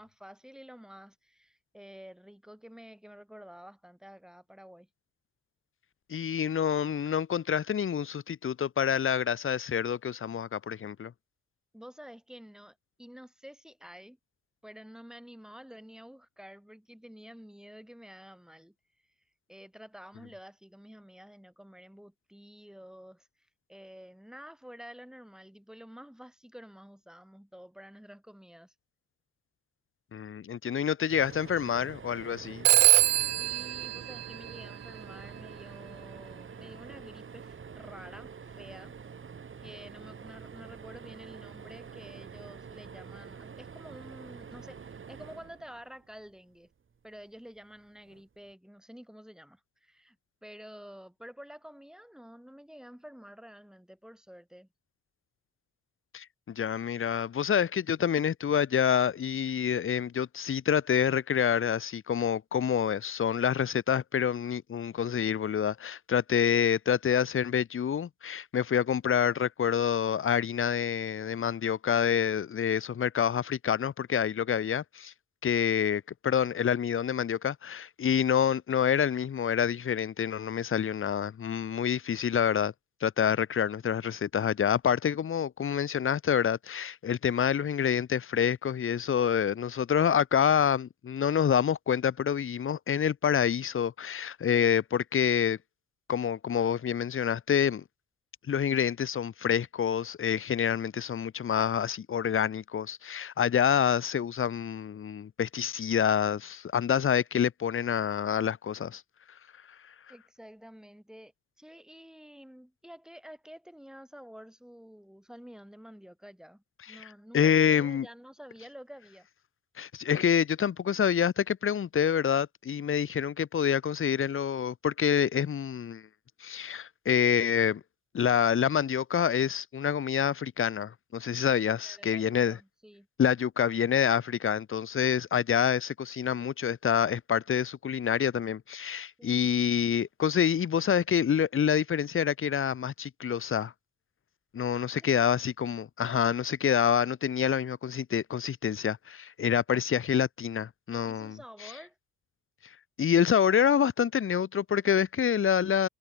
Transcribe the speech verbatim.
más fácil y lo más eh, rico que me, que me recordaba bastante acá a Paraguay. ¿Y no, no encontraste ningún sustituto para la grasa de cerdo que usamos acá, por ejemplo? Vos sabés que no, y no sé si hay, pero no me animaba lo ni a buscar porque tenía miedo que me haga mal. Eh, tratábamos Mm. luego así con mis amigas de no comer embutidos, eh, nada fuera de lo normal, tipo lo más básico nomás usábamos todo para nuestras comidas. Mm, entiendo, ¿y no te llegaste a enfermar o algo así? Sí, vos sabés que me llegué a enfermar, me dio, me dio una gripe f- rara, fea, que no me no, no recuerdo bien el nombre que ellos le llaman, es como un, no sé, es como cuando te agarra acá el dengue, pero ellos le llaman una gripe, que no sé ni cómo se llama. Pero, pero por la comida no, no me llegué a enfermar realmente, por suerte. Ya, mira, vos sabés que yo también estuve allá y em, yo sí traté de recrear así como, como es- son las recetas, pero ni un conseguir, boluda. Traté, traté de hacer vellú, me fui a comprar, recuerdo, harina de, de mandioca de, de esos mercados africanos, porque ahí lo que había. Que, que- perdón, el almidón de mandioca y no, no era el mismo, era diferente, no, no me salió nada. Mm, Muy difícil, la verdad, tratar de recrear nuestras recetas allá. Aparte, como, como mencionaste, ¿verdad? El tema de los ingredientes frescos y eso, eh, nosotros acá no nos damos cuenta, pero vivimos en el paraíso, eh, porque, como, como vos bien mencionaste, los ingredientes son frescos, eh, generalmente son mucho más así orgánicos. Allá se usan pesticidas, anda a saber qué le ponen a, a las cosas. Exactamente. Che, ¿y, y a qué, a qué tenía sabor su, su almidón de mandioca ya? No, nunca probé Em, allá, no sabía lo que había. Es que yo tampoco sabía hasta que pregunté, ¿verdad? Y me dijeron que podía conseguir en los... Porque es... mm, eh, la, la mandioca es una comida africana. No sé si sabías Claro, que la viene... yuca, sí. La yuca viene de África, entonces allá se cocina mucho, esta es parte de su culinaria también. Sí. Y conseguí, y vos sabes que la, la diferencia era que era más chiclosa, no, no se quedaba así como, ajá, no se quedaba, no tenía la misma consiste- consistencia, era, parecía gelatina, ¿Y su no. sabor? Y el sabor era bastante neutro porque ves que la, la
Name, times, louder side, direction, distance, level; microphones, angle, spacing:
voice 1, 0.0-4.9 11.7-14.2 14.6-18.7 19.5-23.3 23.7-28.7 33.4-38.9 39.6-46.7 47.0-50.2 50.4-54.7 110.1-119.3 131.8-133.1 139.2-139.5 145.0-145.5 151.1-152.0, equal, ahead, 4.5 m, -50 dB
voice 2, 6.1-11.1 30.1-32.7 56.1-75.1 75.4-82.7 83.0-95.6 96.1-97.8 98.5-109.0 117.3-118.1 119.8-126.0 126.4-127.8 128.1-132.6 133.2-143.7 144.5-151.4 153.0-155.9, left 8 dB, 45° left, 1.2 m, -27 dB
sound 1, 31.1-46.4 48.0-48.2 48.5-48.6, right 6 dB, 40° right, 4.9 m, -46 dB
Telephone, 32.6-35.1, right 14 dB, 60° right, 0.6 m, -24 dB
cardioid pair, 90°, 30 cm